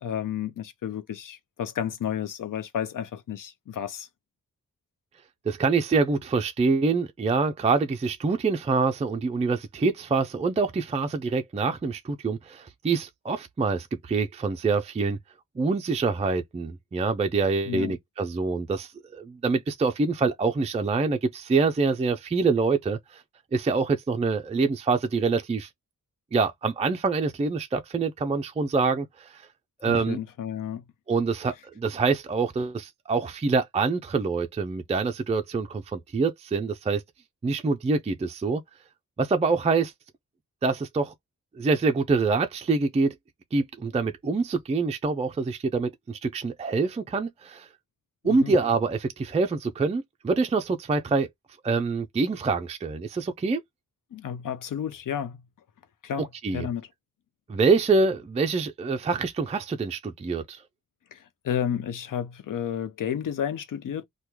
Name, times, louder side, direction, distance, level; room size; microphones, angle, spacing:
voice 1, 0.0-4.1 17.7-17.9 29.9-30.8 48.2-48.5 54.1-55.4 56.0-56.3 56.5-56.9 61.1-64.0, left 9 dB, 70° left, 0.6 m, -31 dB
voice 2, 5.5-15.2 15.6-23.2 23.5-25.7 26.3-29.4 29.8-30.2 31.1-37.0 37.4-38.6 39.2-39.9 40.6-41.1 41.6-43.1 43.5-47.7 48.2-51.3 51.6-53.6 56.2-56.7 57.5-60.6, right 4 dB, 20° right, 0.3 m, -25 dB
2.9 x 2.2 x 3.4 m
wide cardioid pair, 100°, 34 cm